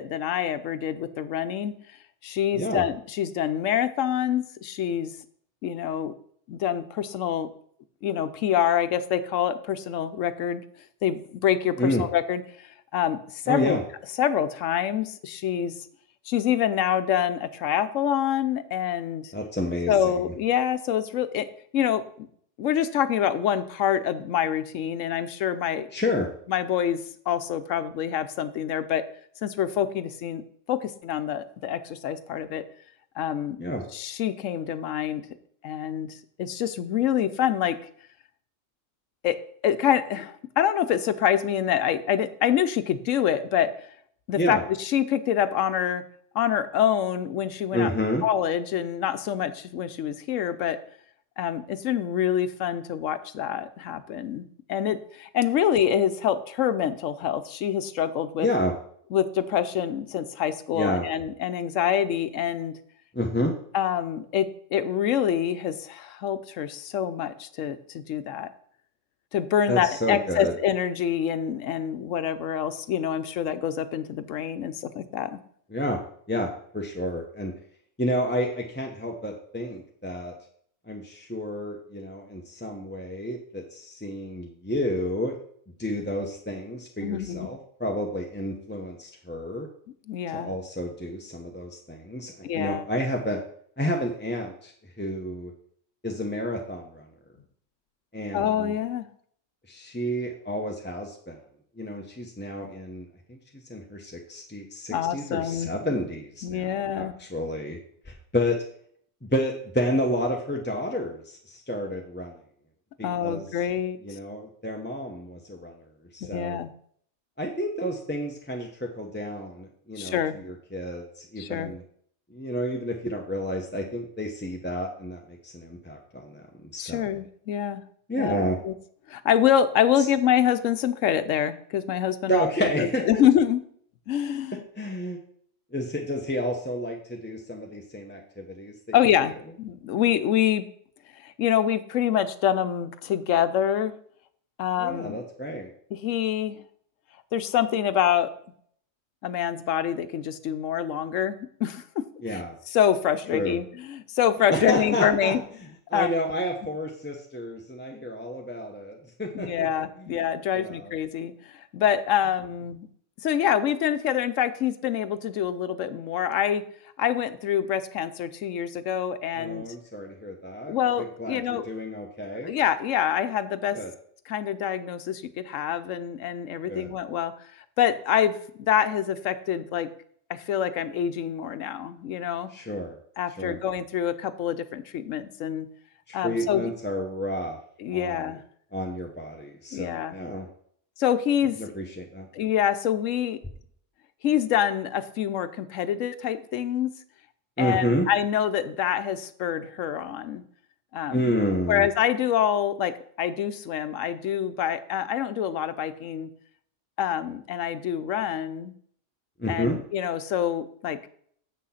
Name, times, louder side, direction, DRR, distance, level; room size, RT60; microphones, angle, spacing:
voice 1, 0.0-1.7 2.2-5.1 5.6-6.1 6.5-7.5 8.0-10.6 11.0-13.8 14.2-15.7 16.3-19.3 19.9-21.5 21.7-22.3 22.6-25.9 26.5-27.0 27.3-29.0 29.4-30.4 30.7-32.6 33.2-33.6 33.9-35.2 35.6-37.8 39.2-39.4 39.6-43.7 44.3-46.0 46.3-47.9 48.2-50.8 51.4-58.5 59.1-62.7 63.7-68.5 69.3-75.4 87.0-87.5 90.1-90.5 92.4-92.8 98.3-99.1 104.9-106.0 106.4-107.1 113.0-114.2 116.2-116.7 120.0-120.3 121.4-121.7 126.8-127.8 128.2-128.7 129.1-133.6 134.1-134.6 138.9-140.6 141.2-143.9 144.6-145.2 145.9-146.6 147.3-148.3 149.2-152.0 152.3-152.4 152.7-155.4 155.9-156.1 159.3-162.9 163.2-166.6 167.0-169.6 170.7-171.7 172.4-173.8 174.3-177.3 177.8-179.9 180.3-182.5 183.2-185.7 186.1-186.7 187.8-188.4 189.7-190.2 191.0-191.6 192.3-193.4 194.2-196.9 197.6-200.4 200.9-201.3 201.7-202.9 203.2-206.3 207.0-208.7 209.5-211.0, left 10 dB, 85° left, 12 dB, 1.0 m, -26 dB
voice 2, 2.5-2.9 11.8-12.0 13.5-13.8 19.3-20.3 25.9-26.3 33.6-33.8 44.4-44.6 47.7-48.2 58.4-58.7 60.7-61.1 63.1-63.5 69.7-70.5 75.7-76.0 76.3-77.5 78.0-80.3 80.9-85.4 85.8-89.7 90.3-93.4 93.8-95.5 96.0-97.1 98.1-98.7 99.7-101.4 101.8-103.4 103.7-107.8 108.1-108.6 109.2-112.4 113.0-113.6 114.0-115.7 116.1-116.6 117.4-121.8 122.3-127.2 128.1-128.6 130.0-130.1 132.3-133.2 134.8-135.2 135.7-138.9 139.2-139.3 144.8-145.7 152.2-152.6 153.3-153.6 154.5-155.3 155.9-159.7 160.5-160.9 169.4-172.5 173.7-173.9 176.7-176.9 182.5-183.0 183.4-183.6 186.1-187.6 187.9-188.4 188.7-190.5 191.6-192.3 197.6-198.1 201.1-201.8 209.4-209.8, equal, 10° left, 1 dB, 0.6 m, -30 dB
7.5 x 6.3 x 5.6 m, 0.62 s
omnidirectional pair, 1.3 m